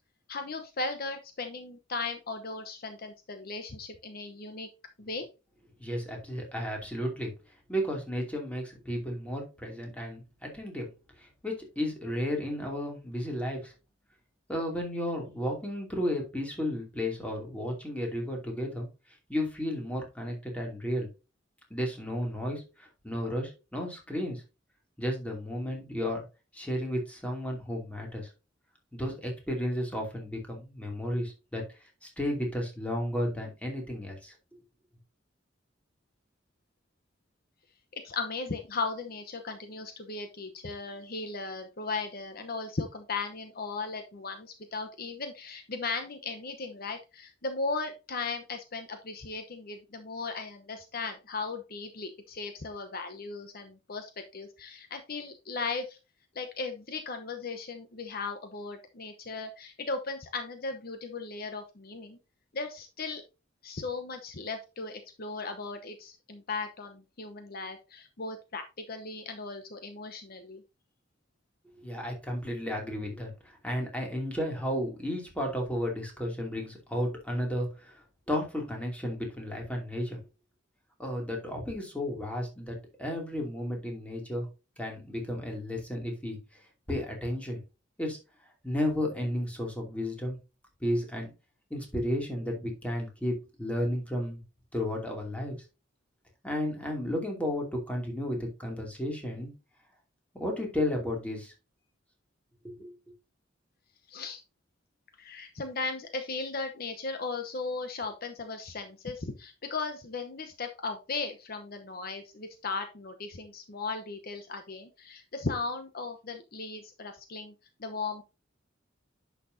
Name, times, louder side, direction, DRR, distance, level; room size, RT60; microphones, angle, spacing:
voice 1, 0.3-4.7 5.0-5.3 37.9-56.0 56.3-62.2 62.5-63.2 63.6-70.6 104.1-104.4 105.2-117.5 117.8-118.2, left 3 dB, 55° left, 7 dB, 0.9 m, -37 dB
voice 2, 5.8-7.3 7.7-10.9 11.2-13.7 14.5-18.9 19.3-21.1 21.7-24.4 25.0-26.2 26.5-28.3 28.9-31.6 32.0-34.3 71.7-73.3 73.6-80.2 81.0-84.5 84.8-86.4 86.9-87.6 88.0-88.2 88.6-90.4 90.8-91.3 91.7-94.4 94.7-95.6 96.4-99.5 100.4-101.5 102.6-102.9, left 1 dB, 5° left, 1 dB, 2.6 m, -33 dB
10.5 x 5.8 x 2.7 m, 0.28 s
head